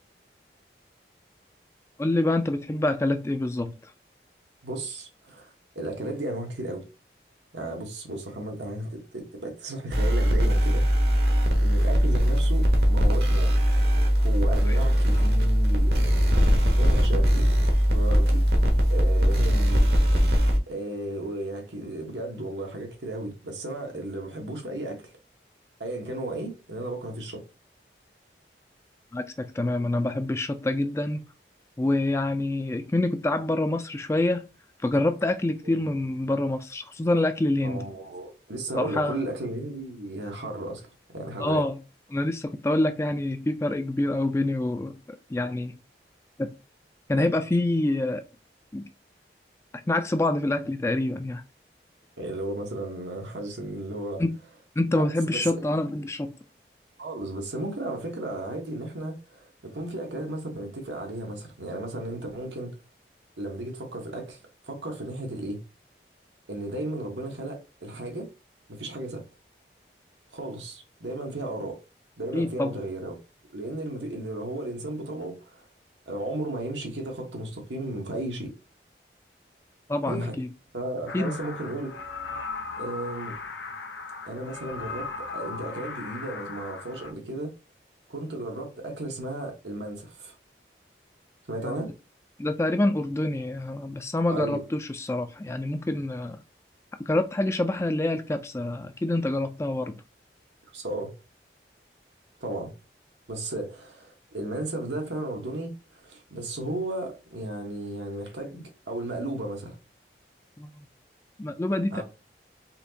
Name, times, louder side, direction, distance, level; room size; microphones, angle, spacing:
voice 1, 2.0-3.9 14.7-14.8 29.1-31.3 31.8-34.5 34.8-37.9 38.8-39.2 41.4-41.8 42.1-45.7 46.4-46.5 47.1-48.2 48.7-48.9 49.9-51.4 54.2-54.4 54.8-56.4 72.3-72.7 79.9-80.5 81.1-81.4 91.6-91.7 92.4-96.4 97.1-100.0 110.6-110.9 111.4-112.0, left 2 dB, 15° left, 0.3 m, -26 dB
voice 2, 4.6-6.8 7.5-10.9 11.2-13.6 14.2-16.0 16.8-17.5 17.9-18.5 18.9-19.8 20.7-25.1 25.8-27.4 35.6-35.8 37.6-41.6 52.2-54.2 55.0-55.6 57.0-62.7 63.4-64.4 64.7-65.6 66.5-68.2 68.7-69.2 70.3-71.8 72.2-73.2 73.5-75.6 76.1-78.5 80.0-80.3 80.7-81.9 82.8-83.3 84.2-87.5 88.1-90.3 91.5-91.9 94.3-94.6 100.7-101.1 102.4-102.7 103.3-109.8 111.9-112.0, right 1 dB, 90° right, 1.2 m, -34 dB
sound 1, 9.9-20.6, equal, 60° right, 1.0 m, -21 dB
sound 2, 81.1-87.1, left 4 dB, 85° left, 0.7 m, -37 dB
4.3 x 2.9 x 2.7 m
head